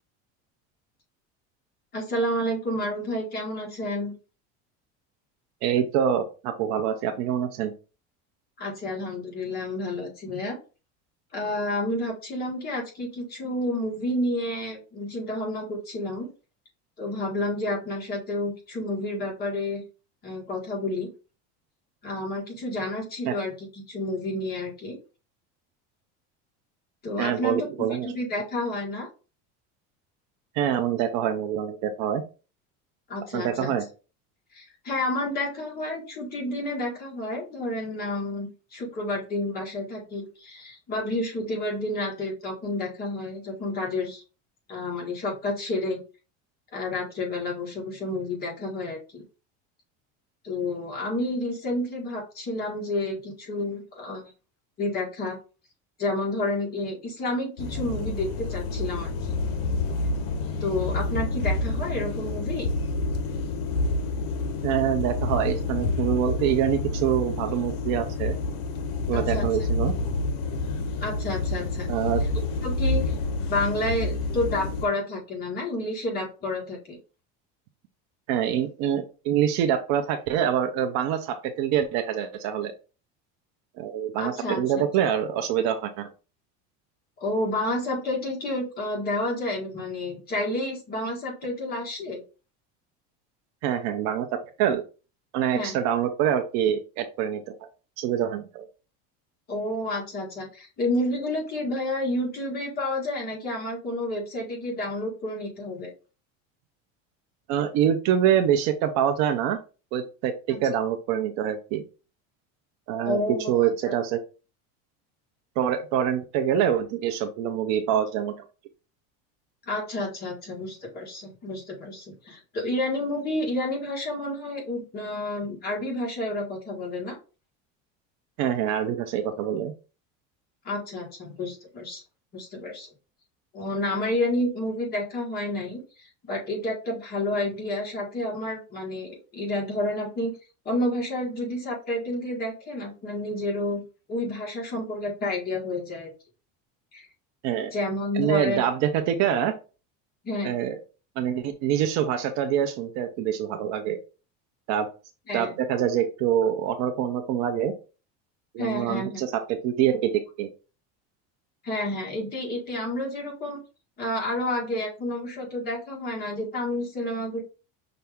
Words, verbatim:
আসসালামু আলাইকুম মারুফ ভাই, কেমন আছেন? এই তো আপু, ভালো আছি। আপনি কেমন আছেন? আছি আলহামদুলিল্লাহ, আমি ভালো আছি ভাইয়া। আহ, আমি ভাবছিলাম কি আজকে কিছু মুভি নিয়ে চিন্তা ভাবনা করছিলাম। তো ভাবলাম যে আপনার সাথেও কিছু মুভির ব্যাপারে আহ, কথা বলি। আহ, আমার কিছু জানার ছিল হ্যাঁ, আর কি, কিছু মুভি নিয়ে আর কি। তো হ্যাঁ, আপনার তো বল- মুভি বলেন। টুভি দেখা হয় না? হ্যাঁ, আমার দেখা হয়, মুভি অনেক দেখা হয়। আচ্ছা আপনার দেখা আচ্ছা হয়? আচ্ছা। হ্যাঁ, আমার দেখা হয়, ছুটির দিনে দেখা হয়। ধরেন আম, শুক্রবার দিন বাসায় থাকি বা বৃহস্পতিবার দিন রাতে, তখন দেখা হয় যখন কাজের আহ, মানে সব কাজ সেরে আহ, রাত্রেবেলা বসে বসে মুভি দেখা হয় আর কি। তো আমি রিসেন্টলি ভাবছিলাম যে কিছু মুভি দেখা, যেমন ধরেন এ- ইসলামিক কিছু মুভি দেখতে চাচ্ছিলাম আর কি। তো আপনার কি দেখা হয় এরকম মুভি? হ্যাঁ, দেখা হয়। ইসলামিক মুভি বলতে ইরানি কিছু ভালো মুভি আছে, ওগুলো আচ্ছা দেখা আচ্ছা হয়েছিল। আচ্ছা আচ্ছা আচ্ছা। আহ, তো কি বাংলায় তো ডাব করা থাকে না, না ইংলিশে ডাব করা থাকে? হ্যাঁ, ইং- আহ, ইংলিশে ডাব করা থাকে, আবার আহ, বাংলা সাবটাইটেল দিয়ে দেখা যায় তাহলে। আহ, বাংলা আচ্ছা সাবটাইটেল আচ্ছা দিয়ে দেখলে আচ্ছা। আর অসুবিধা হয় না। ও, বাংলা সাবটাইটেল কি আহ, দেওয়া যায়, মানে চাইলেই বাংলা সাবটাইটেল আসে? হ্যাঁ, হ্যাঁ, বাংলা সাবটাইটেল মানে হ্যাঁ। এক্সট্রা ডাউনলোড করে আর কি অ্যাড করে নিতে হয়, সুবিধা হয় না। ও আচ্ছা আচ্ছা। এই মুভিগুলো কি ভাইয়া ইউটিউবে পাওয়া যায় নাকি আমার কোনো ওয়েবসাইটে কি ডাউনলোড করে নিতে হবে? আহ, ইউটিউবে বেশি একটা পাওয়া যায় না, ওয়েবসাইট থেকে আচ্ছা। ডাউনলোড করে নিতে হয় আর কি। আহ, ও কিছু আচ্ছা। ওয়েবসাইট আছে, টরেন্টে গেলে ওদিকে সবগুলো মুভি পাওয়া যায় মোটামুটি। আচ্ছা আচ্ছা আচ্ছা, বুঝতে পারছি বুঝতে পারছি। তো ইরানি মুভি, ইরানি ভাষা মনে হয় উ- আহ, আরবি ভাষায় ওরা কথা বলে না? হ্যাঁ, হ্যাঁ, আরবি ভাষায় কথা বলে। আচ্ছা আচ্ছা, বুঝতে পারছি বুঝতে পারছি। ও না, আমার ইরানি মুভি দেখা হয় নাই। বাট এটা একটা ভালো আইডিয়া। সাথে আমার মানে এরা ধরেন আপনি অন্য ভাষার যদি সাবটাইটেল দিয়ে দেখেন, আপনার নিজেরও ওই ভাষা সম্পর্কে একটা আইডিয়া হয়ে যায় আর কি। হ্যাঁ, যেমন এমনি ধরেন, ডাব দেখা থেকে হ্যাঁ আহ, মানে নি- নিজস্ব ভাষাটা দিয়ে শুনতে আর কি বেশি ভালো লাগে। ডাব হ্যাঁ ডাব দেখা যায় যে একটু অন্যরকম অন্যরকম লাগে, এই জন্য হ্যাঁ আমি হ্যাঁ হচ্ছে হ্যাঁ সাবটাইটেল দিয়ে আর কি দেখি। হ্যাঁ হ্যাঁ, এটি এটি আমরা যেরকম আহ, আরো আগে, এখন অবশ্য তো দেখা হয় না, যে তামিল সিনেমাগুলো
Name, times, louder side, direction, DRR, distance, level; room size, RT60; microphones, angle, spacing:
voice 1, 1.9-4.1 8.6-10.6 11.3-16.3 17.0-19.8 20.2-21.1 22.0-25.0 27.0-27.7 28.0-29.1 33.1-33.7 34.5-44.2 44.7-46.0 46.7-49.2 50.4-54.3 54.8-55.4 56.0-59.3 60.6-62.7 69.1-69.5 71.0-71.9 72.6-73.1 73.5-77.0 84.2-84.9 87.2-92.2 95.5-95.8 99.5-105.9 110.5-110.6 113.0-113.5 119.7-127.2 130.6-132.0 132.3-132.9 133.5-140.4 140.7-143.8 144.1-146.1 146.9-147.1 147.7-148.6 150.2-150.5 155.3-155.6 158.6-159.1 161.6-163.6 164.0-167.4, left 1 dB, 30° left, -2 dB, 1.7 m, -30 dB
voice 2, 5.6-7.7 23.3-23.4 27.2-28.1 30.5-32.2 33.3-33.8 64.6-68.3 69.1-69.9 71.9-72.2 78.3-82.7 83.8-86.1 93.6-94.8 95.3-97.7 98.0-98.7 107.5-109.6 109.9-111.8 112.9-113.2 113.5-114.2 115.6-118.3 128.4-129.7 147.4-147.7 148.1-149.5 150.4-150.8 151.2-154.0 154.7-154.9 155.3-157.7 158.5-160.5, right 9 dB, 55° right, 6 dB, 0.7 m, -25 dB
sound 1, 57.6-74.9, left 2 dB, 65° left, 1.1 m, -28 dB
5.7 x 2.7 x 3.4 m, 0.33 s
cardioid pair, 160°, 32 cm